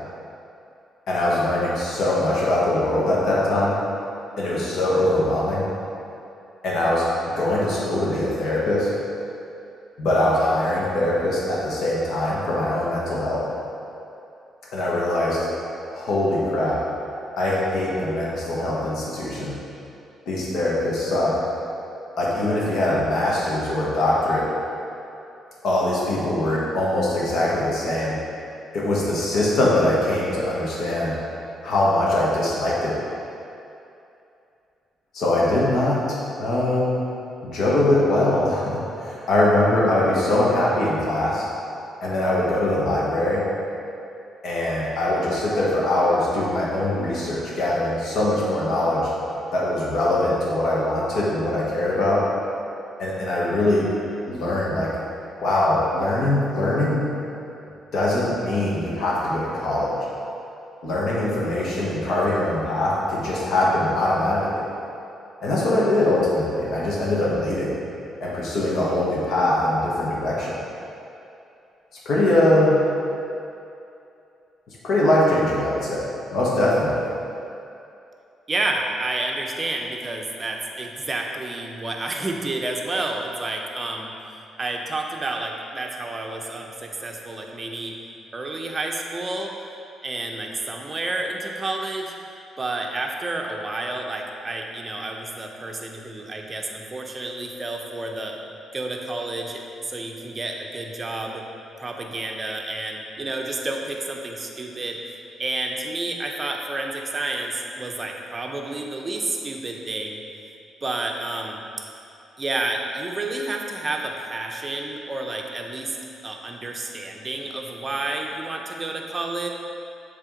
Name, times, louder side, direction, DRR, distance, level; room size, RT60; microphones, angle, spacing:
voice 1, 1.1-3.8 4.4-5.7 6.6-7.1 7.4-8.9 10.0-13.4 14.7-15.4 15.9-16.8 17.4-19.5 20.3-21.4 22.2-24.5 25.6-28.2 28.7-31.2 31.6-33.0 35.1-37.0 37.4-41.5 42.0-43.5 44.4-49.1 49.5-52.2 53.0-53.9 54.3-54.9 55.4-57.0 57.9-59.9 60.8-64.6 65.4-67.7 68.2-70.6 72.0-72.8 74.8-77.1, left 1 dB, 70° left, -6 dB, 1.4 m, -22 dB
voice 2, 78.5-84.2 84.6-88.0 88.3-89.6 90.0-92.1 92.6-98.4 98.7-101.5 101.8-105.0 105.4-110.2 110.8-111.6 112.4-116.0 116.2-119.5, right 2 dB, 25° right, 1 dB, 0.6 m, -30 dB
7.2 x 3.5 x 3.8 m, 2.7 s
cardioid pair, 90°, 0 cm